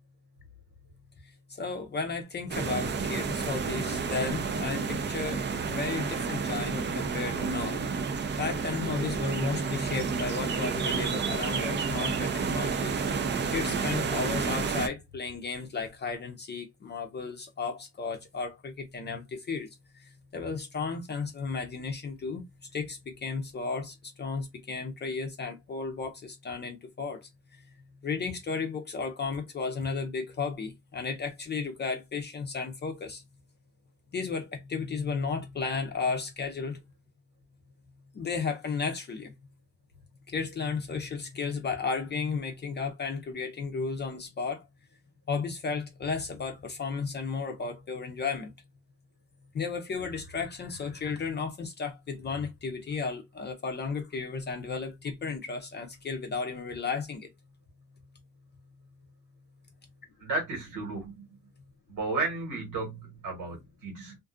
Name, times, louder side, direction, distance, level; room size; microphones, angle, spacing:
voice 1, 1.2-7.8 8.4-13.0 13.5-19.7 19.9-22.4 22.7-27.6 28.0-33.2 34.1-36.8 38.1-39.3 40.3-44.6 45.3-48.5 49.5-57.3, left 4 dB, 35° left, 0.5 m, -34 dB
sound 1, 2.5-14.9, right 5 dB, 35° right, 0.5 m, -30 dB
voice 2, 60.2-61.3 61.9-64.2, right 3 dB, 85° right, 1.5 m, -33 dB
2.5 x 2.4 x 2.3 m
cardioid pair, 90°, 30 cm